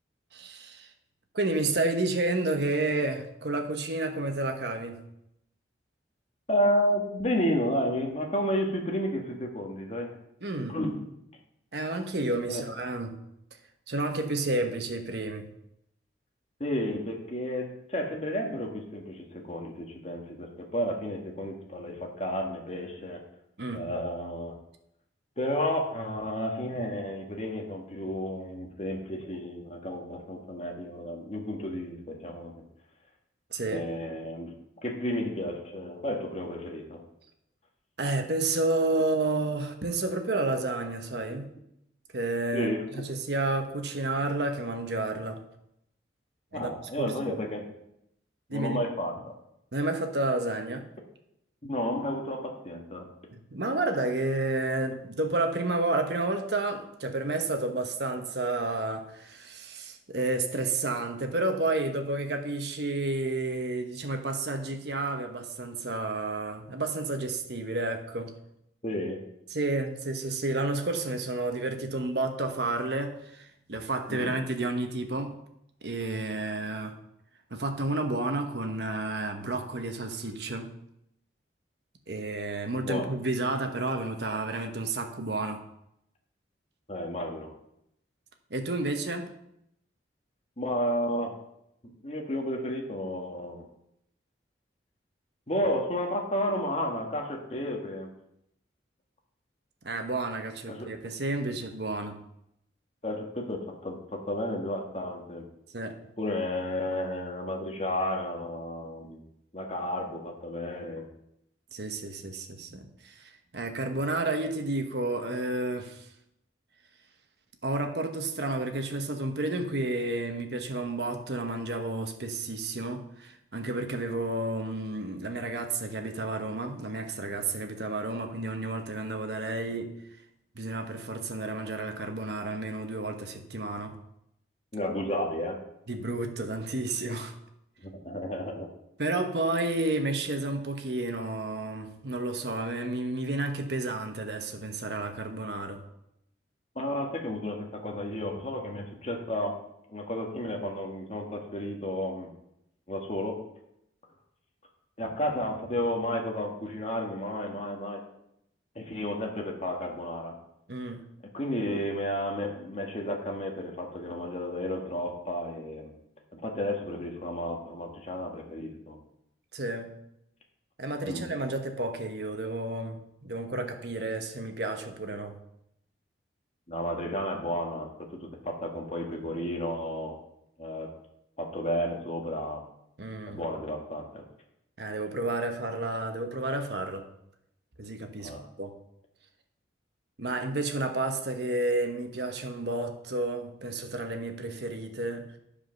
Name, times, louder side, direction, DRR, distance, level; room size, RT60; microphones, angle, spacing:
voice 1, 0.3-0.9 1.3-5.0 10.4-10.8 11.7-13.2 13.9-15.5 23.6-23.9 33.5-33.8 38.0-41.5 42.1-45.4 46.5-46.7 47.0-47.4 48.5-48.8 49.7-50.9 53.3-68.3 69.5-75.3 75.8-77.0 77.5-80.7 82.1-85.6 88.5-89.3 99.8-102.2 105.7-106.0 111.7-116.1 117.6-129.9 130.5-134.0 135.9-137.4 139.0-145.8 160.7-161.0 169.5-169.9 170.8-175.4 183.0-183.4 184.8-187.0 187.8-188.3 188.6-188.7 190.2-195.3, right 2 dB, 65° right, 5 dB, 1.1 m, -31 dB
voice 2, 6.5-10.2 10.7-11.1 12.5-12.6 16.6-23.2 23.7-24.6 25.4-32.6 33.7-34.5 34.8-37.0 42.5-43.1 46.5-47.7 48.5-49.3 51.6-53.1 68.8-69.2 74.1-74.3 82.8-83.1 86.9-87.5 90.6-91.3 91.8-93.6 95.5-98.1 100.7-100.9 103.0-105.4 106.2-109.2 109.5-111.1 134.7-135.6 137.8-138.7 146.7-149.6 149.9-152.3 152.9-153.4 155.0-158.0 158.7-160.3 161.3-165.9 166.3-169.0 171.0-171.2 176.7-180.2 180.6-180.9 181.4-182.6 183.3-184.2 188.2-188.4, equal, 35° left, 1 dB, 1.5 m, -32 dB
10.0 x 5.0 x 6.4 m, 0.78 s
head